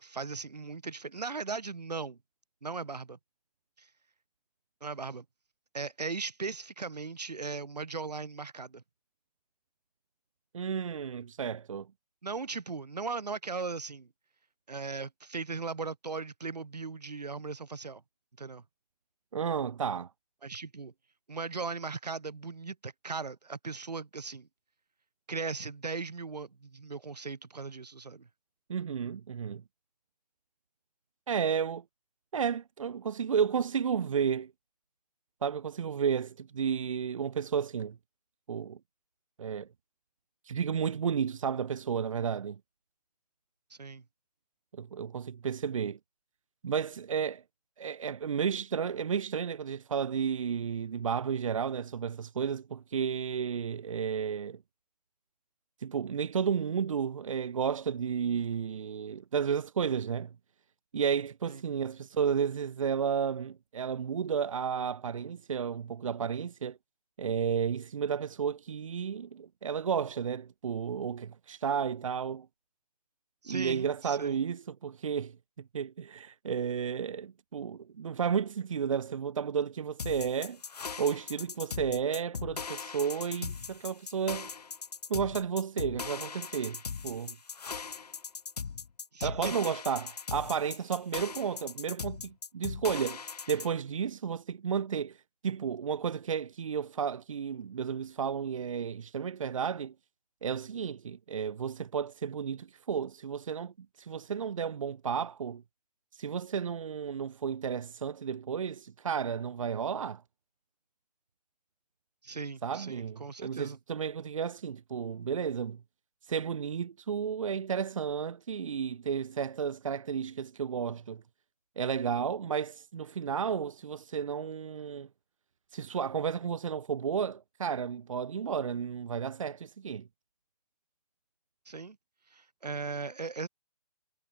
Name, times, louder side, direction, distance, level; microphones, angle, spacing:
voice 1, 0.0-2.2 2.6-3.2 3.8-3.9 4.8-5.3 5.7-8.8 12.2-14.1 14.7-18.0 18.4-18.6 20.4-20.9 21.3-24.5 25.3-28.3 43.7-44.0 61.5-61.6 73.4-74.4 89.1-89.5 112.2-113.8 131.7-132.0 132.3-133.5, right 4 dB, 85° right, 3.6 m, -38 dB
voice 2, 10.5-11.9 19.3-20.1 28.7-29.6 31.3-31.8 32.3-34.5 35.4-37.9 38.5-38.8 39.4-39.7 40.4-42.6 44.8-46.0 46.6-47.4 47.8-54.6 55.8-60.3 60.9-66.8 67.2-72.5 73.5-75.3 75.7-80.6 81.0-84.5 85.1-87.3 89.2-93.2 93.5-95.2 95.4-99.9 100.4-105.6 106.1-110.2 112.6-115.8 116.3-121.2 121.8-125.1 125.7-130.0, right 7 dB, 55° right, 1.7 m, -32 dB
sound 1, 80.0-93.7, left 5 dB, 80° left, 1.3 m, -39 dB
hypercardioid pair, 160°, 20 cm